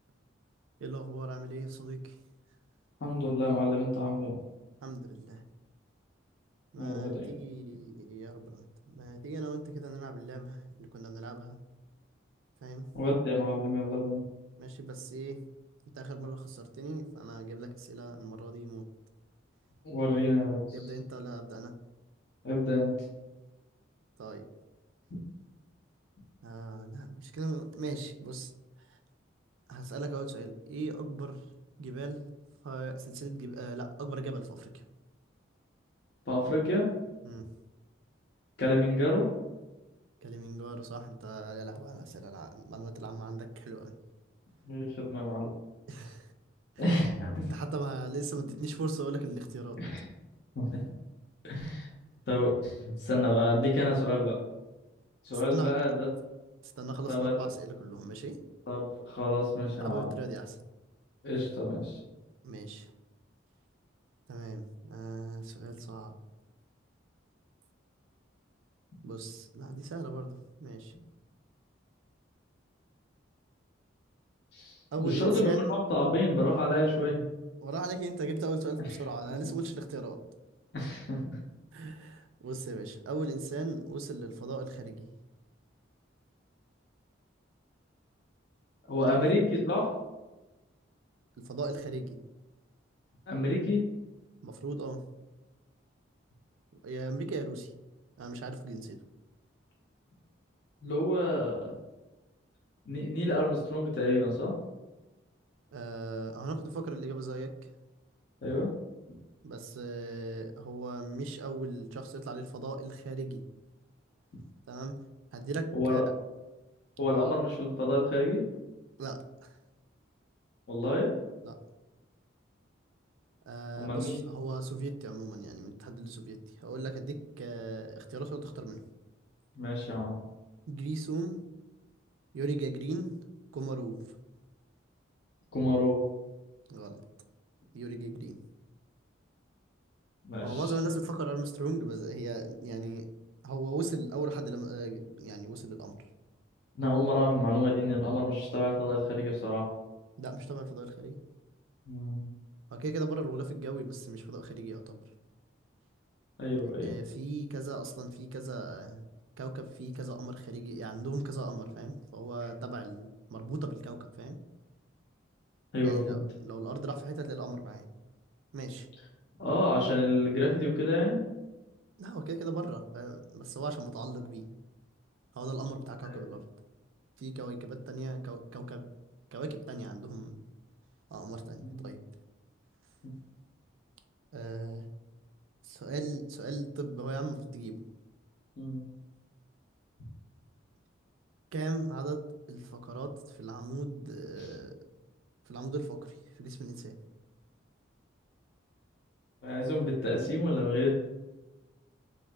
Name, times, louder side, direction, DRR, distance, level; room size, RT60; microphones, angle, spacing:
voice 1, 0.8-2.1 4.8-5.4 6.7-11.6 12.6-12.9 14.6-15.4 15.9-18.8 20.7-21.7 24.2-24.5 26.4-28.5 29.7-31.4 31.8-32.3 32.6-34.8 37.2-37.5 40.2-43.9 45.9-46.3 46.8-46.9 47.5-49.8 55.5-55.7 56.8-58.4 59.8-60.6 62.4-62.9 64.3-66.2 69.0-70.9 74.9-75.8 77.6-80.2 81.7-85.1 89.0-89.2 91.4-92.2 94.4-95.0 96.8-97.7 98.2-99.0 105.7-107.5 109.4-113.4 114.7-115.0 115.3-116.0 119.0-119.5 121.4-121.6 123.5-128.8 130.7-131.4 132.3-133.2 133.5-134.1 136.7-137.0 137.7-138.4 140.4-143.1 143.4-146.0 150.2-151.2 152.7-155.0 156.8-159.0 159.4-164.4 165.8-167.9 168.5-168.9 172.0-174.4 175.3-176.4 177.2-178.8 179.3-180.4 181.1-182.0 184.3-184.9 185.6-187.8 191.5-194.8 195.5-197.0, right 3 dB, 80° right, 7 dB, 0.4 m, -38 dB
voice 2, 3.0-4.4 6.8-7.3 12.9-14.2 19.8-20.9 22.4-22.9 36.3-36.9 38.6-39.2 44.7-45.5 46.8-47.5 49.8-50.0 50.6-50.8 51.4-51.9 52.3-54.4 55.2-56.1 57.1-57.4 58.7-60.1 61.2-62.0 74.5-77.2 79.4-79.5 80.7-81.4 88.9-89.9 93.3-93.8 100.8-101.8 102.9-104.5 108.4-108.7 115.7-116.0 117.0-118.4 120.7-121.1 123.7-124.2 129.6-130.2 135.5-136.0 140.2-140.7 146.8-149.7 151.9-152.3 156.4-156.9 165.7-166.2 169.4-171.2 176.1-176.2 181.6-181.9 183.0-183.1 188.6-188.8 194.4-194.5 199.4-200.9, left 1 dB, 55° left, -4 dB, 0.5 m, -29 dB
3.5 x 2.6 x 2.2 m, 1.1 s
head